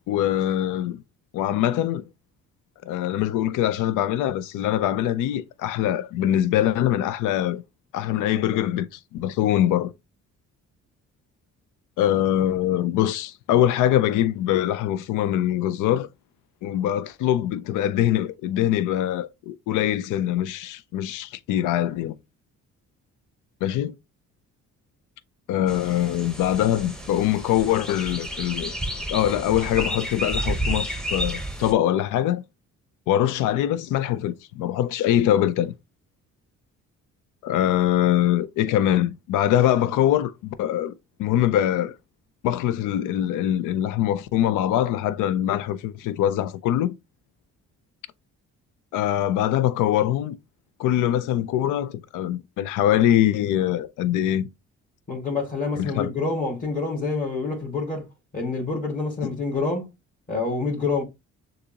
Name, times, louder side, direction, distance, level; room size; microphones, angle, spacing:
voice 1, 0.1-1.0 1.3-2.0 2.9-7.6 7.9-9.9 12.0-16.1 16.6-22.1 23.6-23.9 25.5-28.7 29.1-32.4 33.1-35.7 37.4-40.9 41.2-41.9 42.4-46.9 48.9-50.4 50.8-54.5 55.7-56.1 59.2-59.3, left 12 dB, 85° left, 0.5 m, -23 dB
sound 1, 25.7-31.7, equal, ahead, 0.9 m, -31 dB
voice 2, 55.1-58.0 58.3-59.8 60.3-61.0, left 3 dB, 30° left, 2.1 m, -27 dB
6.6 x 2.7 x 2.8 m
cardioid pair, 90°, 30 cm